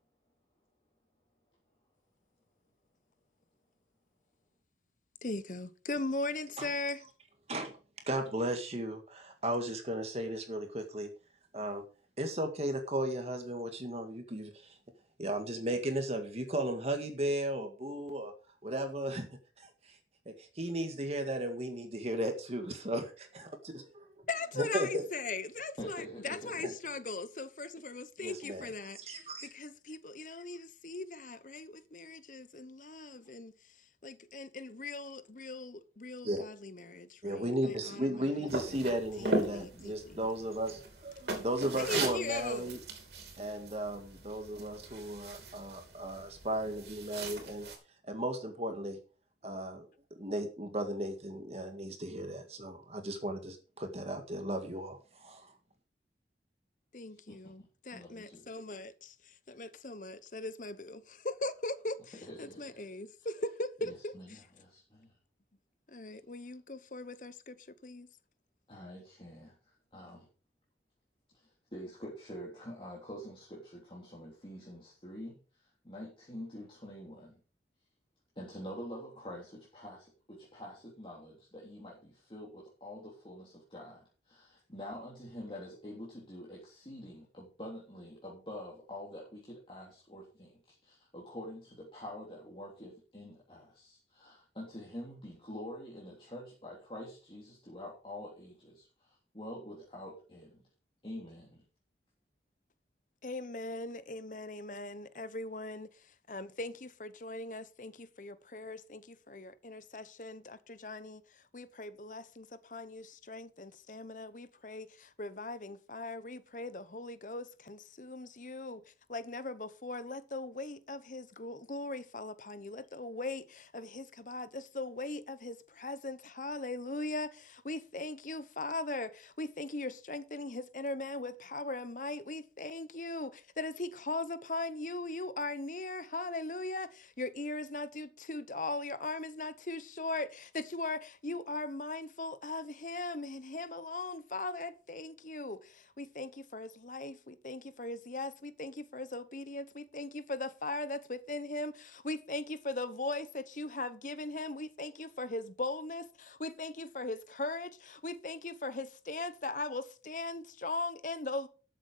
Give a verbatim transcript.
There you go. Good morning, sir. God bless you. I was just going to say this really quickly. Um, it's okay to call your husband what you know. You could, yeah, I'm just making this up. If you call him Huggy Bear or Boo or whatever, he needs to hear that, and we need to hear that too. So I'm just. That's what I say. That's why. That's why I struggle. So first and foremost, thank yes, you ma'am. for that, because people, you know, need to see that, right, with marriages and love and like and, and real, real, real yeah. godly marriage. Right? Yeah, we need to we, we need to see that and hear that. Just those of us, those of us who are married, and um, those of us who are, uh, are aspiring to be married, and and most importantly. Uh, Nathan, Brother Nathan uh, needs to hear that. So I just wanted to put that out there. Love you all. Thank you. That Love meant you. so much. That meant so much. That is my boo. That's my ace. Yes, ma'am. Yes, ma'am. All right. Will you go forward with our scripture, please? I can. Um, the scripture, uh, closing scripture comes from Ephesians three, nineteen through twenty-one. And to know the love of Christ, which pass, which passeth knowledge, that ye might be filled with all the fullness of God. Now unto him that is able to do exceeding abundantly above all that we could ask or think, according to the power that worketh in us. Unto him be glory in the church by Christ Jesus throughout all ages, world without end. Amen. Amen, amen, amen. Everyone, um, thank you for joining us. Thank you for your prayers. Thank you for your intercession. Doctor Johnny, we pray blessings upon you, strength and stamina. We pray reviving fire. We pray the Holy Ghost consumes you like never before. Let the weight of his glory fall upon you. Let the weight of his kabod, that's the weight of his presence. Hallelujah. We thank you, Father. We thank you. You're strengthening his inner man with power and might. We thank you. That as he calls upon you, you are near. Hallelujah. Your ear is not too, too dull. Your arm is not too short. That you are, you are mindful of him and him alone. Father, I thank you. We thank you for his life. We thank you for his yes. We thank you for his obedience. We thank you for the fire that's within him. We thank you for the voice that you have given him. We thank you for his boldness. We thank you for his courage. We thank you for his stance that I will stand strong in the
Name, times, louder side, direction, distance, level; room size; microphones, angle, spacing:
voice 1, 5.2-7.0 24.3-33.5 34.0-40.3 41.8-42.8 56.9-64.4 65.9-68.1 103.2-105.9 106.3-118.8 119.1-161.5, left 2 dB, 45° left, 0.9 m, -39 dB
voice 2, 8.1-11.1 11.5-11.8 12.2-14.7 15.2-18.3 18.6-19.3 19.6-20.0 20.2-24.1 24.6-25.0 28.2-28.7 29.0-29.5 36.2-36.4 37.2-42.8 43.4-47.7 48.1-49.0 49.4-55.5, right 1 dB, 35° right, 1.8 m, -35 dB
voice 3, 25.8-26.8 39.4-39.8 57.3-57.5 57.9-58.5 62.2-62.8 63.8-65.1 68.7-69.6 69.9-70.3 71.3-77.4 78.3-100.6 101.0-101.6, equal, 30° left, 3.3 m, -46 dB
sound 1, 38.5-47.8, right 2 dB, 75° right, 3.3 m, -39 dB
13.0 x 7.7 x 5.0 m
head